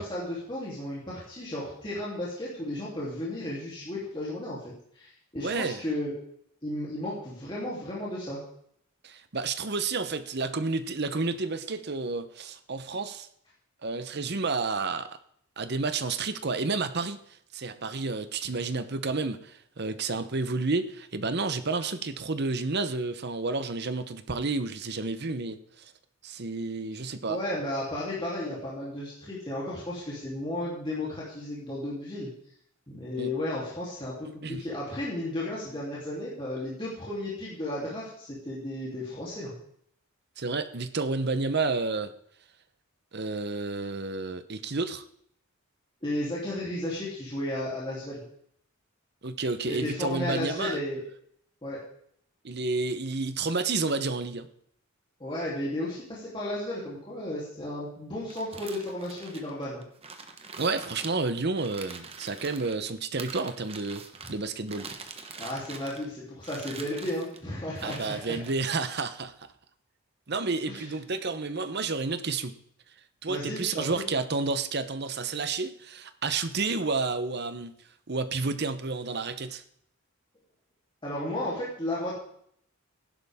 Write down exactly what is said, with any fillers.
salle de sport, ils ont une partie genre terrain de basket où les gens peuvent venir et juste jouer toute la journée en fait. Et je pense Ouais. que il, il manque vraiment, vraiment de ça. Bah, je trouve aussi, en fait, la communauté, la communauté basket euh, en France, euh, elle se résume à, à des matchs en street, quoi. Et même à Paris. Tu sais, à Paris, euh, tu t'imagines un peu quand même euh, que ça a un peu évolué. Et bah non, j'ai pas l'impression qu'il y ait trop de gymnases. euh, Enfin, ou alors j'en ai jamais entendu parler ou je les ai jamais vus, mais c'est. Je sais pas. Ouais, bah à Paris, pareil, il y a pas mal de streets. Et encore, je pense que c'est moins démocratisé que dans d'autres villes. Mais ouais, en France, c'est un peu compliqué. Après, mine de rien, ces dernières années, euh, les deux premiers pics de la draft, c'était des, des Français, hein. C'est vrai, Victor Wenbanyama euh, euh, et qui d'autre? Et Zachary Rizaché qui jouait à, à Lasvel, Ok, ok. qui Et était Victor formé à Lasvel Wenbanyama, et... Ouais. il est, il traumatise, on va dire, en Ligue un. Ouais, mais il est aussi passé par Lasvel, comme quoi euh, c'est un bon centre de formation du Villeurbanne. Ouais, franchement, euh, Lyon, euh, ça a quand même euh, son petit territoire en termes de, de basketball. Ah, c'est ma ville, c'est pour ça, c'est V L B, hein. Ah bah, V N B. Non, mais, et puis donc, d'accord, mais moi, moi j'aurais une autre question. Toi, t'es Vas-y, plus un joueur qui a tendance, qui a tendance à se lâcher, à shooter ou à, ou à, ou à pivoter un peu en- dans la raquette? Alors moi, en fait, l'avant-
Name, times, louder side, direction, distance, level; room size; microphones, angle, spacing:
voice 1, 0.0-4.6 4.9-6.1 6.6-8.4 27.3-32.3 32.9-39.5 46.0-48.2 49.6-51.0 51.6-51.8 55.2-59.8 65.4-68.4 70.7-70.8 73.3-74.0 81.0-82.1, left 1 dB, 20° left, 3.2 m, -34 dB
voice 2, 5.4-5.8 9.0-13.3 13.8-15.1 15.6-17.2 17.5-25.6 26.2-27.4 33.2-33.3 34.4-34.6 40.4-42.1 43.1-45.0 49.2-50.8 52.4-54.5 60.6-64.9 67.8-69.5 70.3-72.5 73.2-77.7 78.1-79.6, right 3 dB, 50° right, 0.9 m, -30 dB
sound 1, 58.2-62.7 63.1-64.4 64.7-66.1 66.4-67.4 67.8-68.5, right 5 dB, 25° right, 1.2 m, -44 dB
16.0 x 11.0 x 3.7 m
head